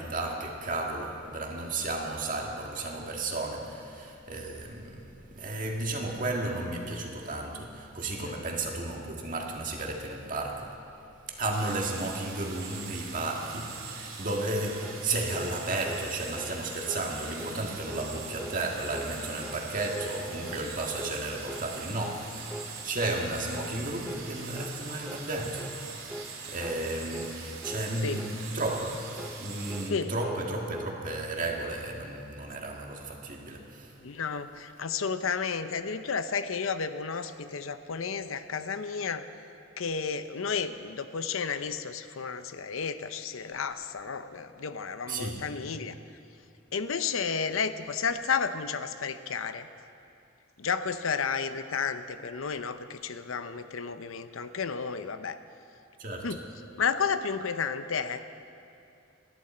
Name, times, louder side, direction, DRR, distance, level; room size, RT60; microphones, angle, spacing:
voice 1, 0.0-10.8 11.3-34.0 45.1-45.5 56.0-56.3, right 2 dB, 40° right, 0 dB, 1.9 m, -33 dB
sound 1, 11.5-29.9, right 5 dB, 85° right, 2.3 m, -42 dB
sound 2, 14.8-15.1 15.3-15.5 15.8-16.1 16.3-16.6 16.9-17.1 17.4-17.6 17.9-18.1 18.4-18.6 18.9-19.1 19.4-19.7 19.9-20.2 20.4-20.7 21.0-21.2 21.5-21.7 22.0-22.2 22.5-22.7 23.0-23.2 23.5-23.8 24.0-24.3 24.5-24.8 25.1-25.3 25.6-25.8 26.1-26.3 26.6-26.8 27.1-27.4 27.6-27.8 28.1-28.4 28.6-28.9 29.2-29.4 29.7-29.9 30.2-31.0, equal, ahead, 0.5 m, -42 dB
voice 2, 34.0-39.2 39.8-45.9 46.7-49.7 50.6-55.4 56.2-56.4 56.8-58.2, left 5 dB, 85° left, 11 dB, 0.7 m, -32 dB
28.5 x 11.0 x 4.4 m, 2.6 s
head